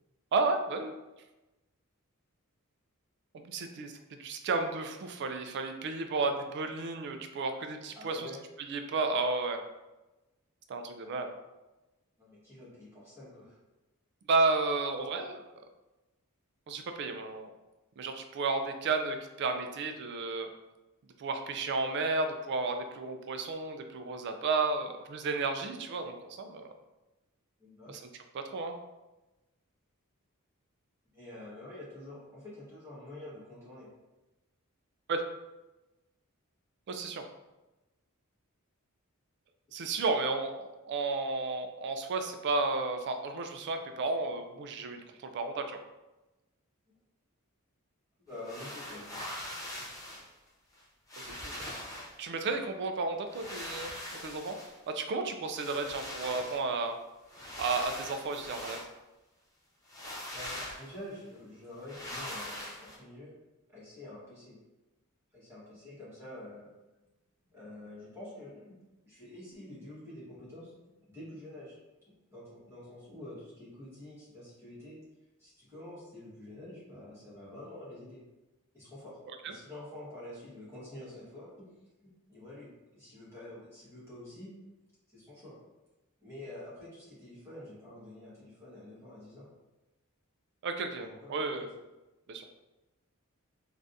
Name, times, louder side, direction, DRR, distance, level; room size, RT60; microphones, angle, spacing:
voice 1, 0.3-0.9 3.3-3.9 4.2-8.3 8.6-9.6 10.7-11.3 14.3-15.4 16.7-17.5 18.0-20.5 21.2-26.6 27.9-28.0 28.3-28.8 35.1-35.2 36.9-37.2 39.7-45.8 51.2-51.6 52.2-53.9 54.2-54.6 54.9-56.9 57.6-58.8 79.4-79.5 90.6-91.7 92.3-92.4, right 3 dB, 50° right, 6 dB, 0.3 m, -32 dB
voice 2, 7.9-8.4 12.2-13.5 27.6-27.9 31.1-33.9 48.2-49.2 60.3-63.3 63.7-64.6 65.3-66.7 67.5-68.7 69.0-70.7 71.1-71.8 72.3-75.0 75.4-78.2 78.7-81.5 82.0-84.5 85.1-85.6 86.2-89.5 91.0-91.7, left 1 dB, 10° right, -11 dB, 1.5 m, -47 dB
sound 1, 48.4-50.3 50.8-50.9 51.1-52.2 53.3-54.9 55.5-56.7 57.3-58.9 59.9-61.0 61.9-63.0, left 1 dB, 15° left, 0.5 m, -42 dB
3.4 x 2.5 x 2.6 m, 1.0 s
head